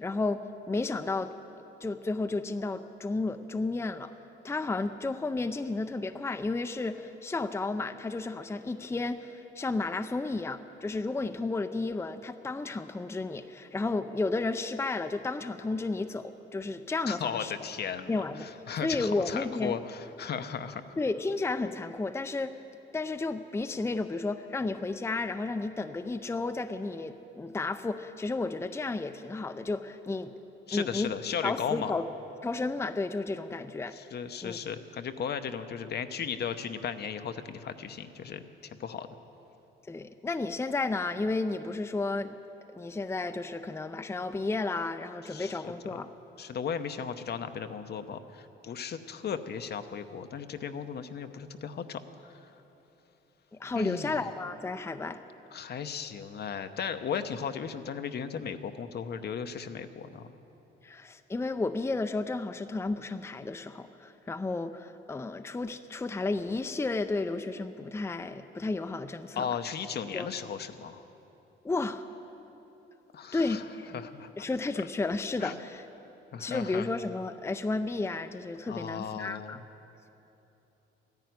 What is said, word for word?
然后没想到就最后就进到中轮中验了。他好像就后面进行的特别快，因为是校招嘛，他就是好像一天像马拉松一样，就是如果你通过了第一轮，他当场通知你，然后有的人失败了就当场通知你走，就是这样的方式。我的天，念完的。所以我那天对听起来很残酷，但是但是就比起那种比如说让你回家，然后让你等个一周再给你答复，其实我觉得这样也挺好的。就你是的是的，效率高嘛。超生嘛，对，就是这种感觉。是是是，感觉国外这种就是连拘你都要拘你半年以后才给你发拘信，就是挺不好的。对，那你现在呢？因为你不是说你现在就是可能马上要毕业啦，然后准备找工作。是的，是的，我也没想好去找哪边的工作吧，不是特别想回国，但是这边工作呢现在又不是特别好找。好留下来吗？在海外？还行哎，但是我也挺好奇，为什么当时没决定在美国工作或者留留试试美国呢？因为我毕业的时候正好是特朗普上台的时候，然后呃出出台了一系列对留学生不太不太友好的政策。哦，是一九年的时候是吗？哇，对，说的太准确了，是的。其实比如说什么 H 一 B 啊，这些特别难发。哦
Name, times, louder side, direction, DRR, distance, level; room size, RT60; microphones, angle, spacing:
voice 1, 0.0-1.3 1.8-4.2 4.4-17.5 18.1-18.5 18.8-19.8 21.0-22.6 22.9-30.3 30.7-31.1 31.4-32.1 32.4-34.0 34.4-34.6 39.9-42.4 42.7-46.1 53.6-55.2 60.8-69.5 70.1-70.3 71.6-72.0 73.3-74.0 74.4-75.9 76.4-79.6, left 3 dB, 15° left, 8 dB, 0.5 m, -32 dB
voice 2, 17.1-18.1 18.4-20.8 30.7-31.9 33.9-39.1 45.3-46.0 46.4-52.4 53.7-54.2 55.5-60.3 69.4-71.0 73.1-73.6 73.9-74.5 75.4-75.6 76.3-76.9 78.7-79.6, left 7 dB, 55° left, 9 dB, 0.8 m, -36 dB
13.5 x 10.5 x 9.4 m, 3.0 s
cardioid pair, 90°, 20 cm